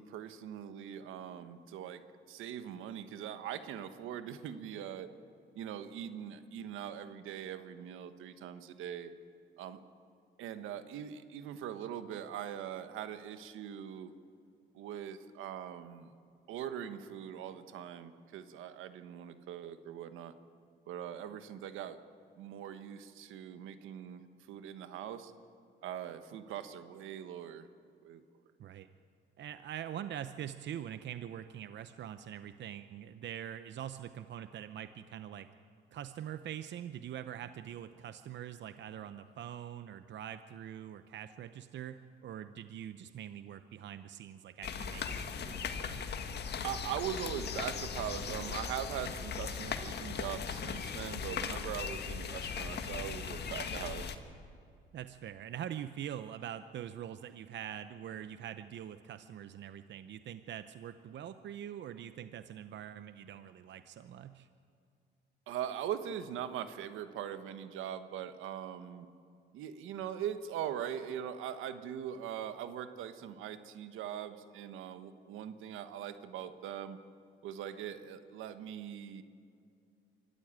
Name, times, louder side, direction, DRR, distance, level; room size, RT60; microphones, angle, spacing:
voice 1, 0.0-2.0 2.3-5.1 5.5-9.1 9.6-9.8 10.4-14.1 14.7-16.1 16.5-20.3 20.9-22.0 22.4-25.3 25.8-27.7 28.0-28.2 46.6-54.2 65.5-69.1 69.5-77.0 77.4-79.2, right 9 dB, 90° right, 10 dB, 1.3 m, -41 dB
voice 2, 28.6-28.9 29.4-35.5 35.9-46.1 54.9-64.5, right 10 dB, 65° right, 11 dB, 0.8 m, -44 dB
sound 1, 44.6-54.2, left 6 dB, 55° left, 1.6 m, -38 dB
24.5 x 14.0 x 8.9 m, 2.5 s
cardioid pair, 90°, 20 cm